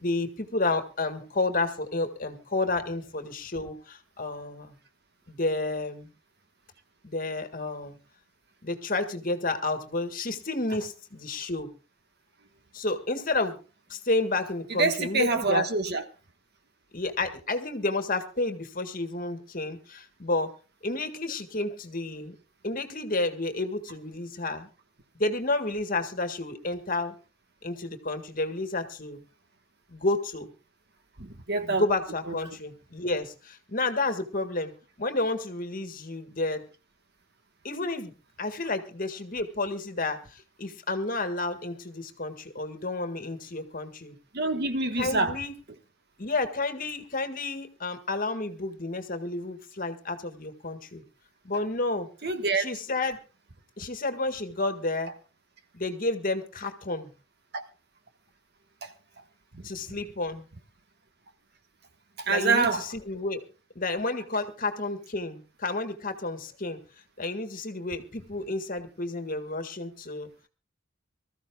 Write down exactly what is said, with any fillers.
the people that um called her for um called her in for the show, uh, they they um they tried to get her out, but she still missed the show. So instead of staying back in the Did they country, still pay her immediately for they the are, social? yeah, I, I think they must have paid before she even came. But immediately she came to the immediately they were able to release her. They did not release her so that she would enter into the country. They released her to go to Get go out of back the to her country. country. Yes. Now that's the problem. When they want to release you, that even if I feel like there should be a policy that if I'm not allowed into this country or you don't want me into your country, Don't give me visa. kindly yeah kindly kindly um allow me book the next available flight out of your country. But no, Do you she get? said she said when she got there, they gave them carton to sleep on. That As you need to how? see the way that when the cut- carton came, ca- when the cartons came, that you need to see the way people inside the prison were rushing to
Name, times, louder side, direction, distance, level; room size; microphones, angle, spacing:
voice 1, 0.0-4.8 5.3-6.1 7.0-8.0 8.6-11.7 12.7-13.6 13.9-15.6 16.9-20.5 20.8-22.4 22.6-24.7 25.2-27.2 27.6-29.2 29.9-30.5 31.6-36.6 37.6-44.2 45.0-45.5 46.2-51.0 51.4-52.1 52.6-53.2 53.8-55.1 55.7-57.1 59.6-60.5 62.3-63.4 63.8-66.8 67.2-70.3, left 2 dB, 40° left, 1.8 m, -31 dB
voice 2, 14.7-16.0 31.2-31.8 32.3-32.4 44.3-45.4 52.2-52.7 57.5-57.6 58.8-58.9 59.5-59.7 62.2-62.8, right 3 dB, 50° right, 1.4 m, -26 dB
25.0 x 14.5 x 2.3 m
head